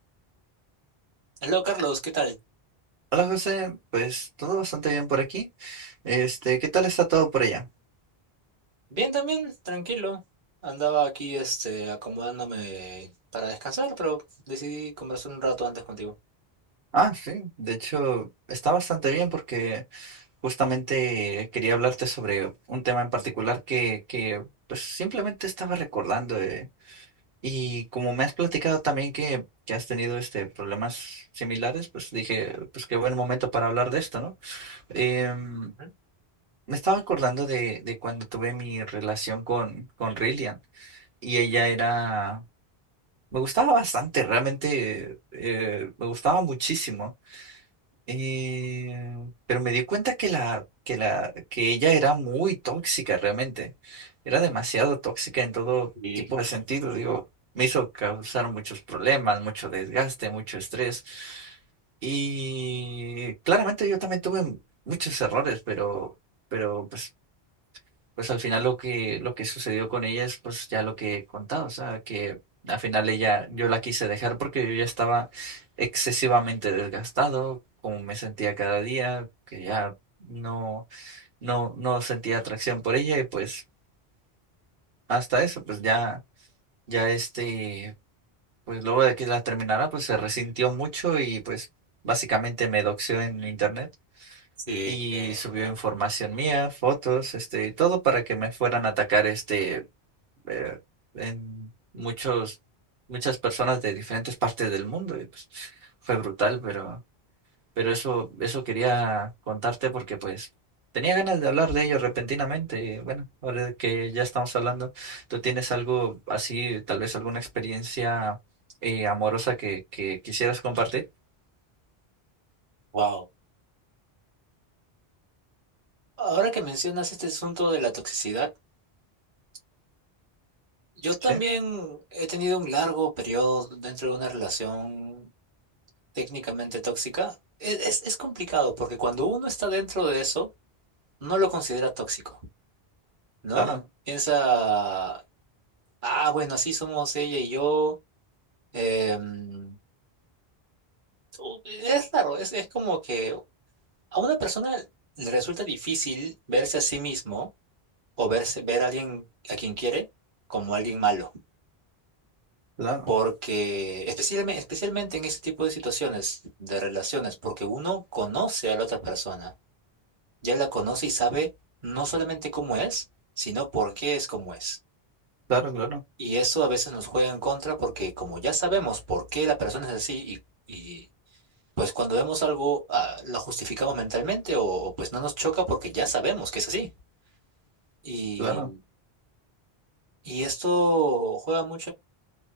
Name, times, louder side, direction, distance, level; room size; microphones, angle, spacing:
voice 1, 1.4-2.3 8.9-10.2 10.6-14.2 14.5-16.1 35.8-35.9 56.0-56.3 94.7-95.7 122.9-123.2 126.2-128.5 131.0-135.3 136.1-137.3 137.6-140.5 141.2-142.4 143.4-145.2 146.0-147.9 148.7-149.7 151.4-153.4 154.1-154.8 155.2-157.5 158.2-160.1 160.5-161.3 163.1-169.5 170.4-171.5 171.8-173.0 173.4-174.8 176.2-180.4 180.7-181.0 181.8-186.9 188.0-188.8 190.2-191.9, right 3 dB, 50° right, 1.4 m, -28 dB
voice 2, 3.1-7.7 16.9-20.2 20.4-24.4 24.7-26.6 27.4-35.7 36.7-40.9 41.2-42.4 43.3-47.5 48.1-50.6 50.9-55.9 56.3-57.2 57.5-61.5 62.0-64.6 64.9-66.1 66.5-67.1 68.2-72.4 72.6-77.6 77.8-79.2 79.5-79.9 80.3-83.6 85.1-86.2 86.9-87.9 88.7-91.6 92.0-93.9 94.9-99.8 100.5-100.8 101.1-101.7 101.9-102.5 103.1-105.3 105.5-105.7 106.1-107.0 107.8-110.5 110.9-118.3 118.8-121.0 131.3-131.4 143.6-143.8 162.8-163.1 175.5-176.0 188.4-188.7, right 4 dB, 70° right, 1.5 m, -27 dB
3.1 x 2.3 x 2.7 m
omnidirectional pair, 1.0 m